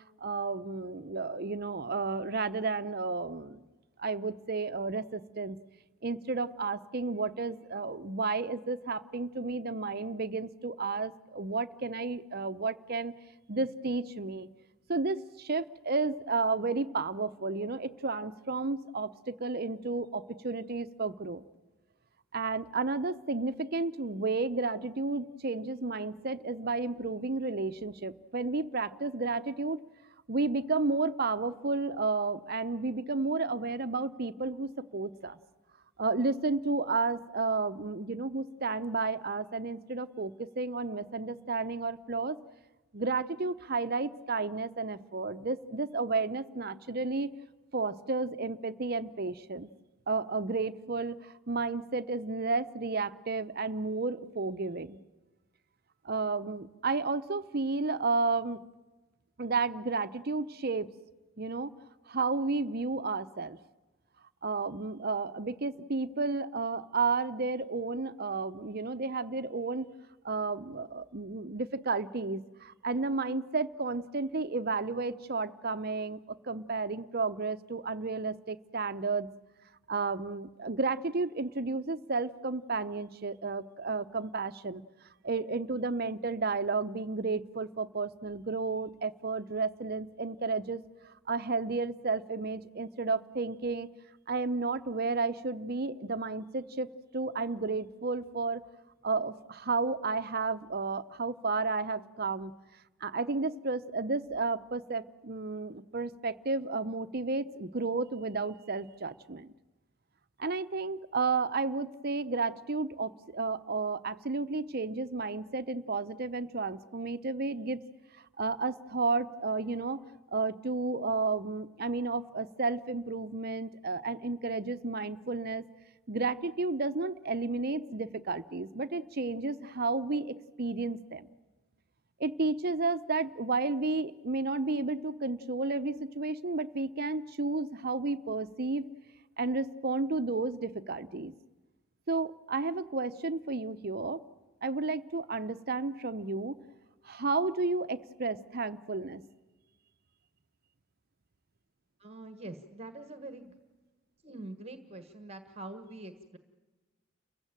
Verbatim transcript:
um, uh, you know, uh, rather than um, I would say uh, resistance. Instead of asking what is, uh, why is this happening to me, the mind begins to ask, what can I, uh, what can this teach me? So this shift is uh, very powerful. You know, it transforms obstacle into opportunities for growth. And another significant way gratitude changes mindset is by improving relationship. When we practice gratitude, we become more powerful uh, and we become more aware about people who supports us, uh, listen to us, um, you know, who stand by us. And instead of focusing on misunderstanding or flaws, gratitude highlights kindness and effort. This this awareness naturally fosters empathy and patience. A, a grateful mindset is less reactive and more forgiving. Um, I also feel um, that gratitude shapes, you know, how we view ourselves. Um, uh, because people uh, are their own, um, you know, they have their own um, difficulties, and the mindset constantly evaluates shortcoming or comparing progress to unrealistic standards. Um, gratitude introduces self companionship, uh, uh, compassion i- into the mental dialogue. Being grateful for personal growth, effort, resilience encourages a healthier self image. Instead of thinking, I am not where I should be, the mindset shifts to I'm grateful for uh, how I have, uh, how far I have come. I I think this pers- uh, this uh, percep- mm, perspective uh, motivates growth without self judgment. And I think uh, I would say gratitude obs- uh, uh, absolutely changes mindset in positive and transformative way. It gives uh, us thought, uh, you know, uh, to um, I mean, of uh, self improvement uh, and encourages mindfulness. Gratitude does not eliminate difficulties, but it changes how we experience them. It teaches us that while we may not be able to control every situation, but we can choose how we perceive and respond to those difficulties. So, I have a question for you here. I would like to understand from you, how do you express thankfulness? Uh, yes, that is a very mm, great question, that how we express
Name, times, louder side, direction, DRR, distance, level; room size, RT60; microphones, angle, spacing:
voice 1, 0.2-3.6 4.0-5.6 6.0-13.1 13.5-14.5 14.9-21.4 22.3-29.8 30.3-35.4 36.0-42.4 42.9-47.3 47.7-49.7 50.1-55.0 56.0-58.6 59.4-60.9 61.4-61.7 62.1-63.6 64.4-69.9 70.2-79.3 79.9-84.8 85.2-90.8 91.3-93.9 94.3-96.9 97.1-98.6 99.0-102.5 103.0-109.5 110.4-117.8 118.4-120.0 120.3-125.6 126.1-131.3 132.2-138.8 139.4-141.3 142.1-144.2 144.6-146.5 147.0-149.2, right 3 dB, 50° right, 12 dB, 0.8 m, -32 dB
voice 2, 152.0-153.5 154.2-156.4, right 2 dB, 30° right, 9 dB, 1.4 m, -44 dB
29.5 x 16.0 x 9.0 m, 1.2 s
head